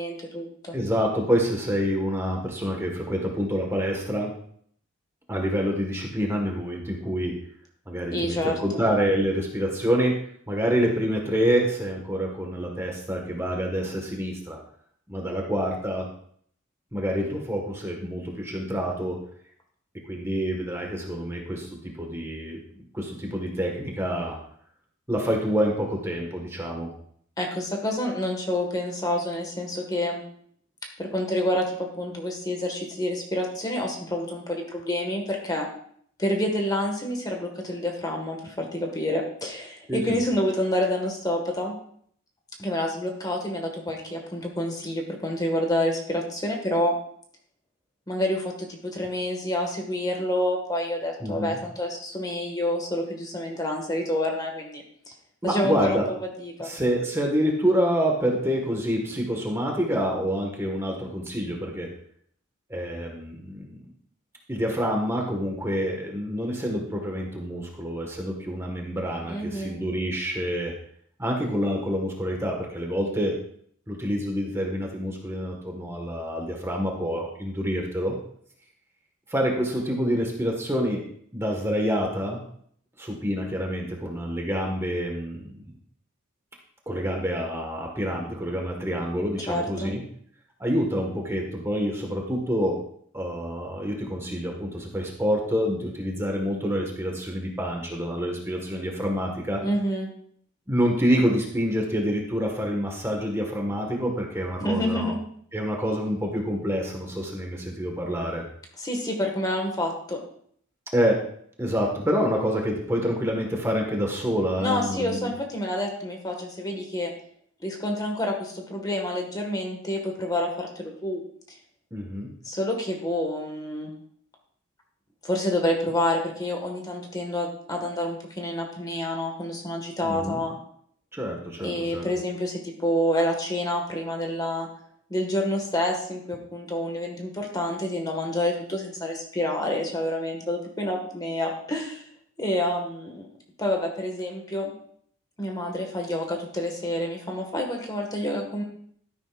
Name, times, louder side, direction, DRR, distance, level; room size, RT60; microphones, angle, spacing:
voice 1, 0.0-0.8 8.1-8.8 27.4-30.2 31.0-35.7 36.2-41.7 42.6-46.9 48.1-54.8 55.4-56.0 56.4-56.7 69.3-69.8 89.5-89.9 99.6-100.1 104.6-105.2 108.8-110.2 114.6-117.1 117.6-121.2 121.5-121.6 122.4-123.9 125.2-130.6 131.6-134.7 135.1-142.1 142.4-143.3 143.6-144.7 145.4-148.6, left 1 dB, 20° left, 1 dB, 1.7 m, -28 dB
voice 2, 0.7-4.3 5.3-7.3 7.9-10.2 10.5-14.6 15.1-16.1 16.9-19.2 20.1-22.6 22.9-24.4 25.1-26.9 39.9-40.2 51.2-51.6 55.4-56.1 56.6-61.9 62.7-63.9 64.5-70.7 71.2-73.3 73.9-78.2 79.3-81.0 81.3-82.4 83.0-85.6 86.9-90.0 90.6-92.8 93.1-99.6 100.7-105.1 105.5-108.4 110.9-111.2 111.6-115.3 121.9-122.3 130.0-130.4 131.1-132.1, equal, 10° right, 0 dB, 1.6 m, -27 dB
13.0 x 11.0 x 2.5 m, 0.62 s
head